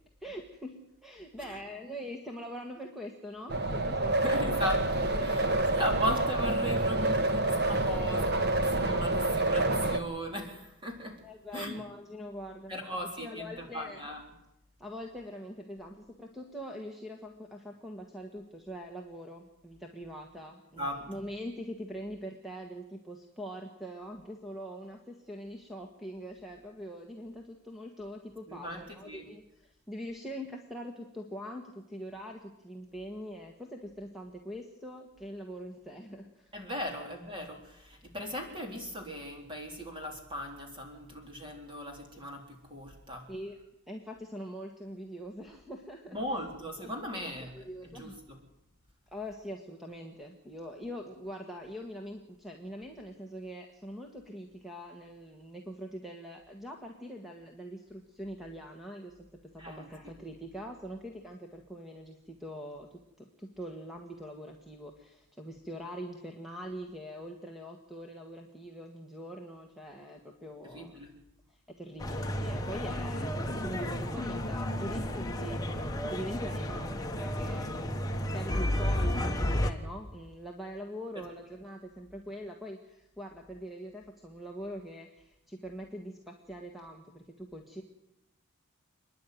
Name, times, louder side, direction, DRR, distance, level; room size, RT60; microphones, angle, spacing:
voice 1, 0.2-4.8 5.1-5.7 11.2-14.1 14.8-36.5 43.3-43.6 43.9-46.2 46.8-48.1 49.1-71.1 71.5-87.8, equal, ahead, 2 dB, 1.5 m, -43 dB
sound 1, 3.5-10.0, right 2 dB, 50° right, 1.5 m, -28 dB
voice 2, 4.2-4.8 5.2-5.4 5.7-11.2 11.5-11.8 12.7-14.2 20.8-21.0 28.5-29.3 36.5-43.3 46.1-47.6 47.9-48.1 59.6-59.9 70.7-71.1, equal, 20° right, 2 dB, 3.7 m, -37 dB
sound 2, 72.0-79.7, left 1 dB, 15° left, 1.3 m, -32 dB
28.5 x 10.5 x 9.3 m, 0.92 s
head